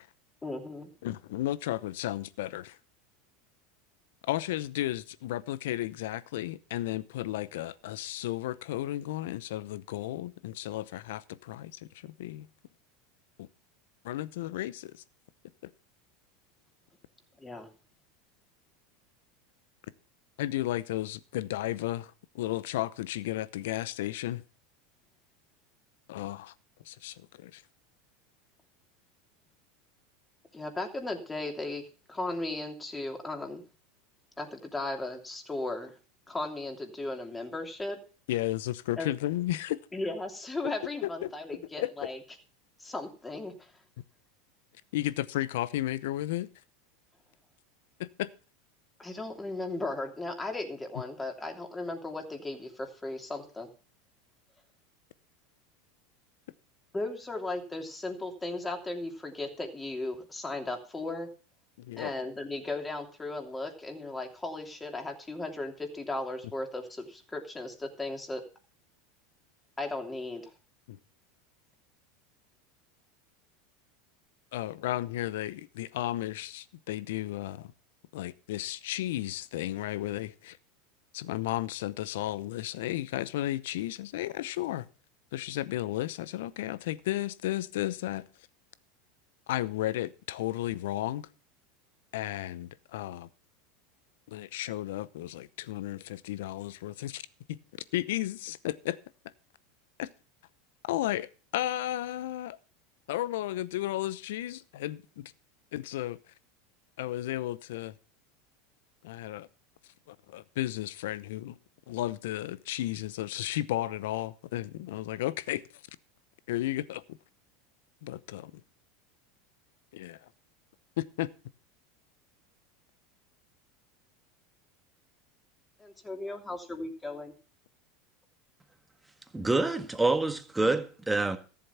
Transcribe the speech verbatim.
Mm-hmm. Milk chocolate sounds better. All she has to do is replicate exactly and then put like a, a silver coating on it instead of the gold and sell it for half the price and she'll be running to the races. Yeah. I do like those Godiva little chocolates you get at the gas station. Oh, those are so good. Yeah, back in the day, they conned me into, um, at the Godiva store, conned me into doing a membership. Yeah, the subscription and, thing. Yeah, so every month I would get like something. You get the free coffee maker with it? I don't remember. No, I didn't get one, but I don't remember what they gave you for free, something. Those are like those simple things out there you forget that you signed up for. Yeah. And then you go down through and look and you're like, holy shit, I have two hundred fifty dollars worth of subscriptions to things that I don't need. Uh, around here, they the Amish, they do uh, like this cheese thing, right? Where they, so my mom sent us all a list. Hey, you guys want to eat cheese? I said, yeah, sure. So she sent me a list. I said, okay, I'll take this, this, this, that. I read it totally wrong. And uh, when it showed up, it was like two hundred fifty dollars worth of cheese. I'm like, uh, I don't know what I'm going to do with all this cheese. And, and so I was able to, I had a, a business friend who loved the cheese and stuff, so she bought it all. And I was like, okay, here you go. But, um, yeah. Antonio, how's your week going? Good. All is good. Uh,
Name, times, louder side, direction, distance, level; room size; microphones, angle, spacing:
voice 1, 0.4-0.9 17.4-17.7 30.5-33.6 34.4-35.9 36.3-38.0 39.0-39.1 39.9-42.2 42.8-43.7 49.0-53.7 56.9-61.3 62.0-68.4 69.8-70.5 125.8-127.3, left 2 dB, 15° left, 2.9 m, -36 dB
voice 2, 1.0-2.8 4.2-12.5 13.4-13.5 14.0-15.0 15.6-15.7 20.4-24.4 26.1-26.5 26.8-27.6 38.3-39.8 41.0-41.3 41.8-41.9 44.9-46.5 48.0-48.3 61.8-62.1 70.9-71.0 74.5-77.7 78.1-80.6 81.1-84.9 85.3-88.3 89.5-91.3 92.1-93.3 94.3-97.2 97.5-97.6 97.9-99.0 100.0-100.1 100.9-102.6 103.1-105.3 105.7-106.2 107.0-108.0 109.0-109.5 110.1-111.6 111.9-115.6 116.5-117.2 118.0-118.6 119.9-120.3 121.0-121.3, left 14 dB, 70° left, 0.7 m, -33 dB
voice 3, 129.3-131.4, right 2 dB, 10° right, 1.6 m, -27 dB
14.0 x 7.6 x 5.8 m
hypercardioid pair, 90°, 0 cm